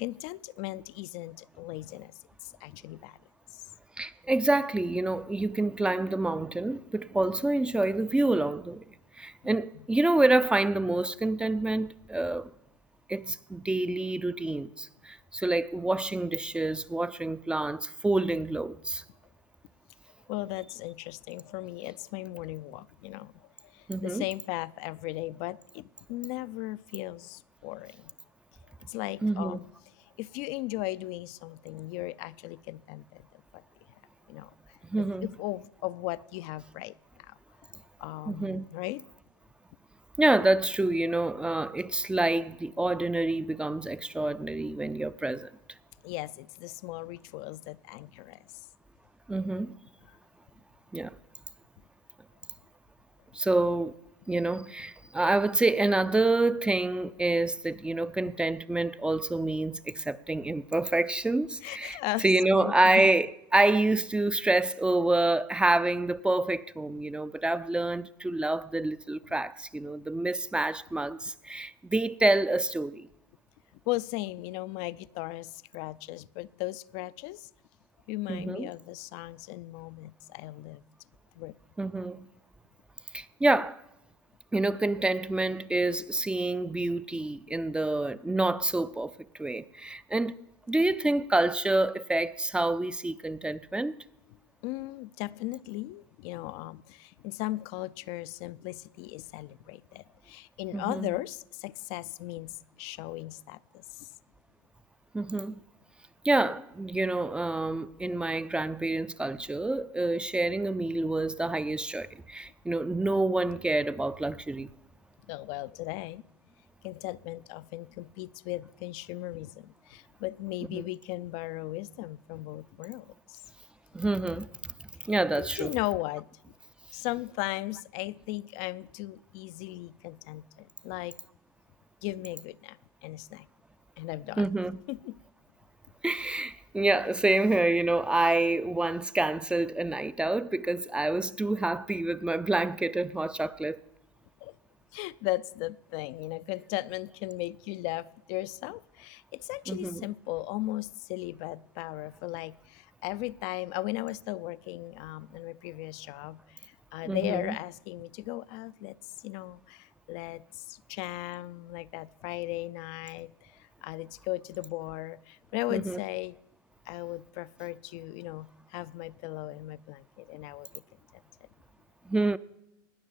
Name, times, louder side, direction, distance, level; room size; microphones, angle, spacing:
voice 1, 0.0-2.1 2.4-3.2 3.5-3.6 9.7-9.9 20.3-28.1 28.9-29.6 30.0-33.6 34.3-37.4 38.0-39.0 46.0-48.6 61.6-63.1 73.9-77.5 78.1-80.8 81.4-81.6 94.6-104.1 115.3-116.2 116.8-123.4 125.4-126.3 126.9-131.2 132.0-133.5 134.0-134.5 134.9-135.2 144.4-144.6 144.9-166.4 166.9-170.8 171.4-171.5, left 18 dB, 60° left, 0.4 m, -37 dB
voice 2, 4.0-8.8 9.2-12.5 13.1-19.0 23.9-24.3 29.2-29.6 34.8-35.3 38.3-38.7 40.2-45.5 49.3-49.8 50.9-51.2 53.3-53.9 54.3-73.1 78.3-78.7 81.8-82.2 83.1-83.8 84.5-89.1 89.4-90.4 90.7-93.9 100.7-101.2 105.1-105.6 106.2-114.7 120.6-120.9 123.9-124.7 125.0-125.7 134.4-134.8 136.0-143.8 149.7-150.1 157.0-157.5 165.7-166.0 172.1-172.4, right 2 dB, 10° right, 0.4 m, -27 dB
19.5 x 6.6 x 7.3 m
supercardioid pair, 110°, 12 cm